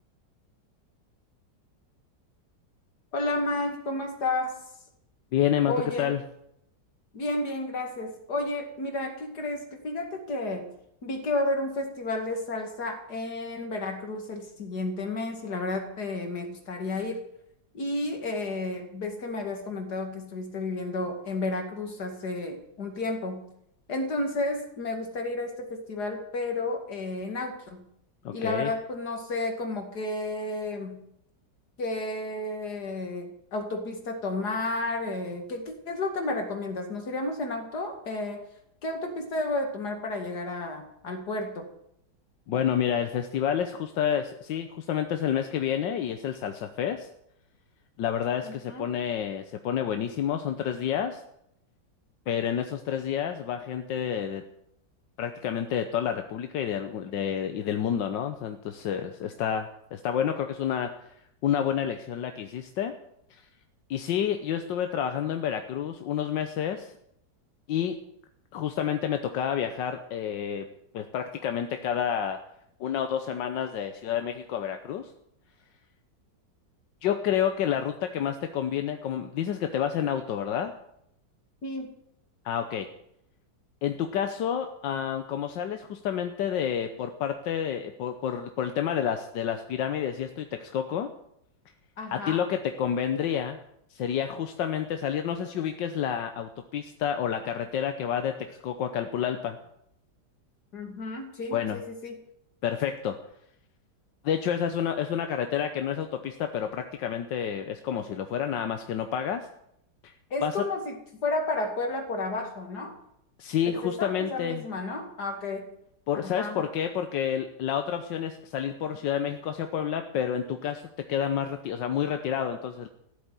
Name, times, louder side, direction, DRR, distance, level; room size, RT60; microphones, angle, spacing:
voice 1, 3.1-4.6 5.7-6.1 7.1-10.7 11.0-17.2 17.7-23.5 23.9-27.8 28.3-31.0 31.8-38.4 38.8-41.7 48.4-48.9 81.6-81.9 92.0-92.4 100.7-102.2 110.3-111.0 111.2-112.9 113.8-115.7 116.2-116.6, left 2 dB, 60° left, 4 dB, 2.8 m, -32 dB
voice 2, 5.3-6.2 28.2-28.7 42.5-47.1 48.0-51.2 52.3-54.4 55.2-60.9 61.4-62.9 63.9-66.9 67.7-68.0 68.5-70.7 70.9-72.4 72.8-75.1 77.0-80.7 82.4-82.9 83.8-91.1 92.1-93.6 93.9-99.6 101.5-101.8 102.6-103.2 104.2-109.5 110.0-110.1 110.4-110.6 113.4-114.6 116.1-120.8 121.1-122.9, left 9 dB, 85° left, 7 dB, 1.6 m, -29 dB
14.5 x 8.1 x 9.2 m, 0.76 s
omnidirectional pair, 1.9 m